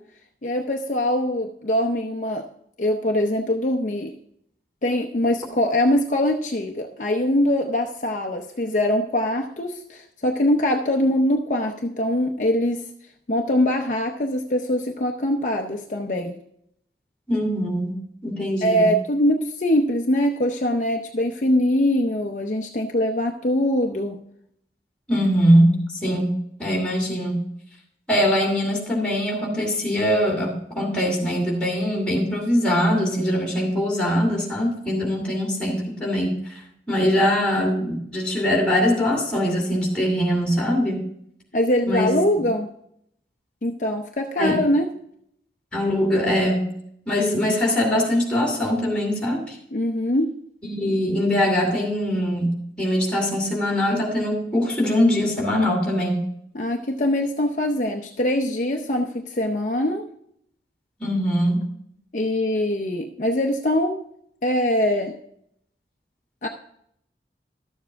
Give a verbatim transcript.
E aí o pessoal dorme em uma. Eu, por exemplo, dormi. Tem uma escola, é uma escola antiga. Aí um do- das salas fizeram quartos, só que não cabe todo mundo no quarto. Então eles montam barracas, as pessoas ficam acampadas também. Uhum, entendi. É tudo muito simples, né? Colchonete bem fininho, a gente tem que levar tudo. Uhum, sim, é, imagino. É, lá em Minas também acontecia, acontece, né, ainda bem, bem improvisado, assim, geralmente é em pousada, sabe? Porque ainda não tem um centro também. Mas já, já tiveram várias doações, assim, de terreno, sabe? Mas eles Mas alugam, então fica caro, aí, né? aluga, é. Mas, mas recebe bastante doação também, sabe? Uhum. E em B H tem, tem meditação semanal e tá tendo um curso de um dia semanal também. Aqui também eles estão fazendo, de três dias só no fim de semana. Uhum. E mas eles estão é,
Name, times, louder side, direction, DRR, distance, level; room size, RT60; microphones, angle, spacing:
voice 1, 0.4-2.5 2.8-4.1 4.8-12.8 13.3-16.4 18.6-24.2 41.5-42.7 43.6-44.9 49.7-50.3 56.5-60.0 62.1-64.0 64.4-65.1 66.4-66.5, left 1 dB, 45° left, 2 dB, 0.7 m, -23 dB
voice 2, 17.3-18.0 18.2-18.9 25.1-26.3 26.6-27.4 28.1-36.6 36.9-41.0 41.9-42.2 44.4-44.6 45.7-46.7 47.1-49.6 50.6-52.5 52.8-56.2 61.0-61.6, equal, 5° left, -3 dB, 2.5 m, -22 dB
12.5 x 7.3 x 3.5 m, 0.71 s
head